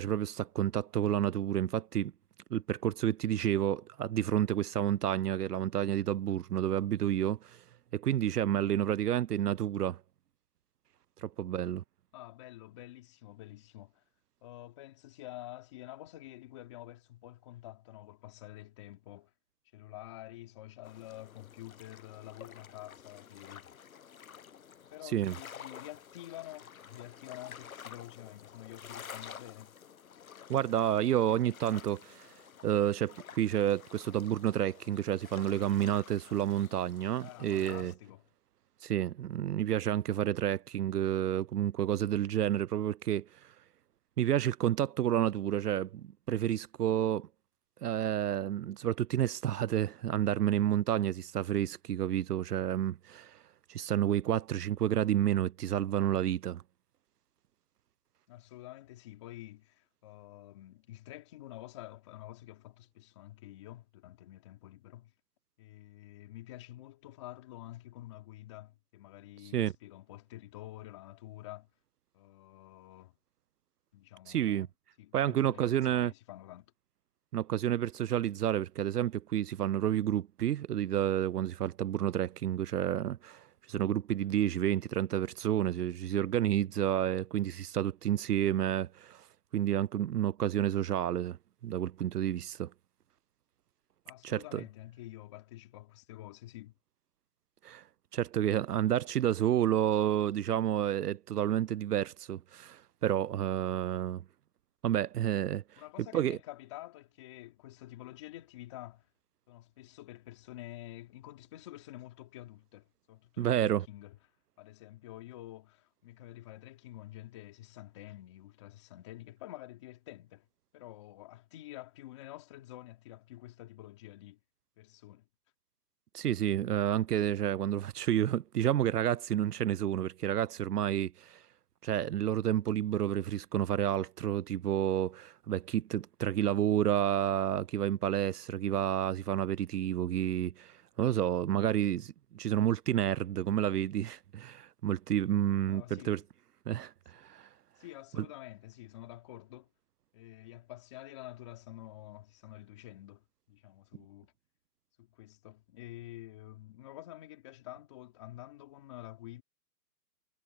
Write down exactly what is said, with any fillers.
c'è proprio sta a contatto con la natura. Infatti il percorso che ti dicevo ha di fronte questa montagna, che è la montagna di Taburno, dove abito io, e quindi cioè, mi alleno praticamente in natura. Troppo bello. Ah, bello, bellissimo, bellissimo. Uh, penso sia sì, è una cosa che- di cui abbiamo perso un po' il contatto, no, col passare del tempo. Cellulari, social, computer, lavoro da casa, che però Sì. si, si riattivano, riattivano anche psicologicamente, sono gli hobby che fanno bene. Guarda, io ogni tanto, eh, c'è- qui c'è questo Taburno Trekking, cioè si fanno le camminate sulla montagna Ah, e fantastico. sì, mm, mi piace anche fare trekking, eh, comunque cose del genere, proprio perché mi piace il contatto con la natura, cioè preferisco, ehm, soprattutto in estate, andarmene in montagna, si sta freschi, capito? Cioè, mm, ci stanno quei quattro cinque gradi in meno che ti salvano la vita. Assolutamente sì, poi ehm, il trekking è una cosa, è una cosa che ho fatto spesso anche io durante il mio tempo libero e mi piace molto farlo anche con una guida che magari ti Sì, spiega un po' il territorio, la natura, eh, sì, diciamo, sì, poi quelle, anche quelle un'occasione. esperienze si fanno tanto. Un'occasione per socializzare perché ad esempio qui si fanno proprio i gruppi di- da- quando si fa il taburno trekking, cioè ci sono gruppi di dieci, venti, trenta persone, si- ci si organizza e quindi si sta tutti insieme, quindi è anche un'occasione sociale da quel punto di vista. Certo, Assolutamente, anche io partecipo a queste cose, sì. certo che andarci da solo, diciamo, è, è totalmente diverso, però eh, vabbè, eh, Una e cosa che poi mi è che capitato è che questa tipologia di attività sono spesso per persone, incontri spesso persone molto più adulte, soprattutto nel vero, trekking. Ad esempio, io mi è capitato di fare trekking con gente sessantenni, ultra sessantenni, che poi magari è divertente, però attira più, nelle nostre zone attira più questa tipologia di persone. sì, sì, eh, anche cioè, quando lo faccio io, diciamo che ragazzi non ce ne sono, perché i ragazzi ormai, cioè, nel loro tempo libero preferiscono fare altro, tipo, vabbè, chi, tra chi lavora, chi va in palestra, chi va, si fa un aperitivo, chi, non lo so, magari s- ci sono molti nerd, come la vedi? Molti, mm, Ah, per- sì. per- eh, Sì, mol- assolutamente, sì, sono d'accordo. Eh, gli appassionati della natura stanno- si stanno riducendo, diciamo, su, su questo. E, eh, una cosa a me che piace tanto, olt- andando con la guida,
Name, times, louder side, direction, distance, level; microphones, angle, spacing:
voice 1, 0.0-2.1 2.5-7.6 7.9-10.0 11.2-11.8 25.1-25.3 30.5-32.3 32.6-37.9 38.8-43.3 44.2-47.3 47.8-53.4 53.7-56.6 69.5-69.7 74.3-74.7 75.1-76.1 77.3-89.2 89.5-91.4 91.6-92.7 94.2-94.6 97.6-97.8 98.1-104.2 104.8-105.6 106.1-106.4 113.4-113.8 126.1-131.4 131.8-146.2 146.7-147.5 148.2-148.3, right 11 dB, 75° right, 0.6 m, -30 dB
voice 2, 12.1-14.0 14.4-19.3 19.7-23.8 24.9-29.7 37.2-38.3 58.3-65.1 65.6-71.7 72.1-73.2 73.9-74.7 75.0-76.7 94.1-96.7 105.8-109.1 109.5-114.2 114.6-120.5 120.7-124.4 124.8-125.3 145.7-146.2 147.8-149.7 150.1-154.3 155.0-159.4, left 15 dB, 20° left, 3.1 m, -48 dB
sound 1, 20.8-37.9, left 8 dB, 60° left, 0.9 m, -51 dB
hypercardioid pair, 175°, 47 cm